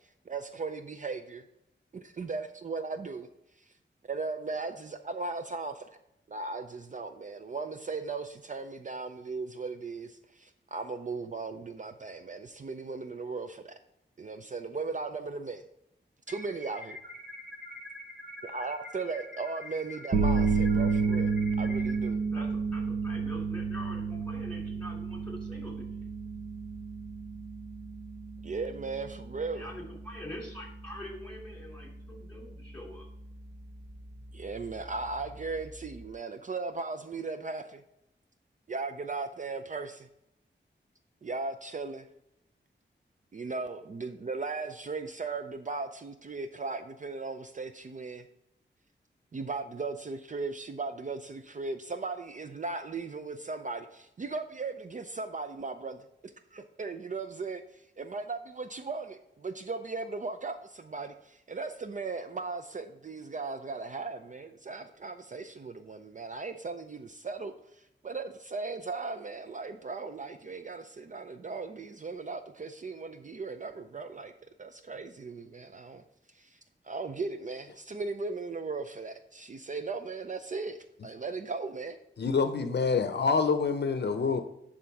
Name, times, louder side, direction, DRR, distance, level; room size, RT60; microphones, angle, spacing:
voice 1, 0.3-1.4 1.9-3.3 3.6-3.7 4.1-5.9 6.3-13.8 14.2-15.6 16.3-17.0 18.4-21.3 21.6-22.2 28.4-29.7 34.3-37.8 38.7-40.1 41.2-42.1 43.3-48.3 49.3-74.3 74.6-76.6 76.8-82.0, right 4 dB, 40° right, 8 dB, 0.4 m, -37 dB
sound 1, 16.3-22.1, left 1 dB, 90° right, 1.7 m, -45 dB
sound 2, 20.1-36.0, right 4 dB, 70° right, 1.1 m, -32 dB
voice 2, 22.3-25.9 29.5-33.1, left 1 dB, 5° left, -1 dB, 2.8 m, -44 dB
voice 3, 82.2-84.4, left 5 dB, 65° left, 8 dB, 0.6 m, -26 dB
11.0 x 3.8 x 4.5 m, 0.84 s
wide cardioid pair, 110°, 19 cm